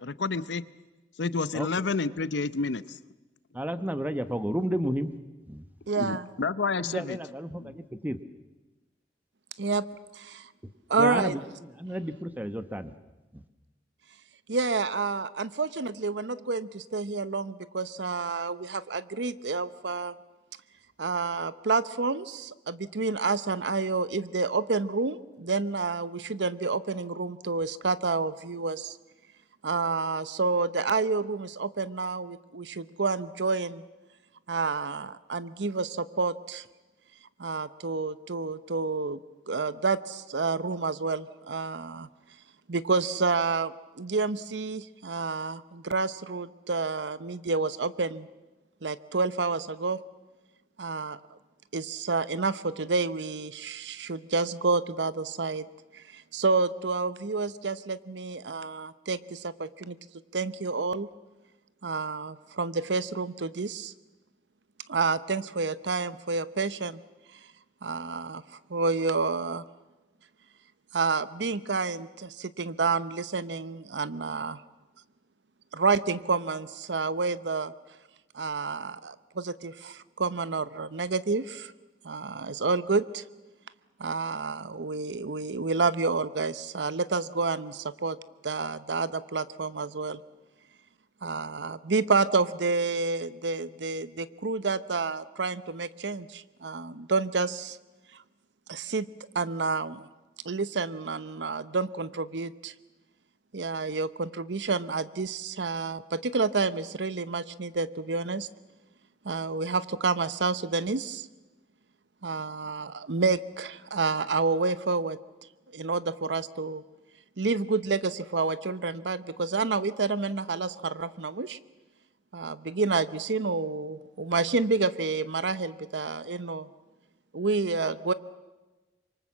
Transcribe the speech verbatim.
recording fee. So it was okay. eleven and twenty-eight minutes. Alasna beraja fago room de muhim. Yeah. That's why I said it. Yep. All right. Yeah, uh, unfortunately, we're not going to stay here long because uh, we have agreed of uh, uh, platforms between us and I O. If they open room, then uh, we shouldn't be opening room to scatter our viewers. Uh, so the I O room is open now. We, we should go and join uh, and give us support uh, to to to uh, that uh, room as well. Uh, because uh, G M C uh, grassroots uh, media was open like twelve hours ago. Uh, it's uh, enough for today. We should just go to the other side. So to our viewers, just let me uh, take this opportunity to thank you all uh, from the first room to this. Uh, thanks for your time, for your patience, uh, for your uh, being kind, sitting down, listening, and uh, writing comments, uh, whether uh, positive comment or negative. Uh, it's all good. Uh, we, we, we love you all, guys. Uh, let us go and support the, the other platform as well. Uh, be part of the, the, the, the crew that are trying to make change. Uh, don't just sit and uh, listen and uh, don't contribute. Yeah, your contribution at this uh, particular time is really much needed, to be honest. Uh, we have to come as South Sudanese, uh, make uh, our way forward in order for us to leave good legacy for our children back, because أنا ويترى منا خلاص خرفنا مش بقينا عجوزين وماشيين بقى في مراحل بتاع إنه we uh, going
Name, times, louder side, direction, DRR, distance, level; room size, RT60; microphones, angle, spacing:
voice 1, 0.0-0.6 1.2-3.0 6.0-7.2 7.6-7.7, left 4 dB, 90° left, 16 dB, 0.7 m, -29 dB
voice 2, 3.5-5.1 5.5-5.7 6.4-6.5 6.8-8.2 11.0-12.9 13.3-13.4, equal, 10° right, 11 dB, 1.0 m, -32 dB
voice 3, 5.9-6.3 9.6-9.8 10.1-10.5 10.9-11.4 14.5-20.1 21.0-29.0 29.6-33.8 34.5-36.7 37.4-39.2 39.5-42.1 42.7-48.3 48.8-50.0 50.8-51.2 51.7-55.7 55.9-60.0 60.3-61.1 61.8-63.9 64.9-67.0 67.8-68.4 68.7-69.6 70.9-74.6 75.7-77.7 78.3-81.7 82.0-83.2 84.0-88.2 88.4-90.2 91.2-97.8 98.7-99.1 99.3-100.1 100.4-102.7 103.5-108.5 109.2-111.3 112.2-115.2 115.7-116.8 117.4-121.6 122.3-126.7 127.3-128.1, right 4 dB, 85° right, 16 dB, 0.8 m, -29 dB
26.0 x 23.5 x 7.3 m, 1.1 s
head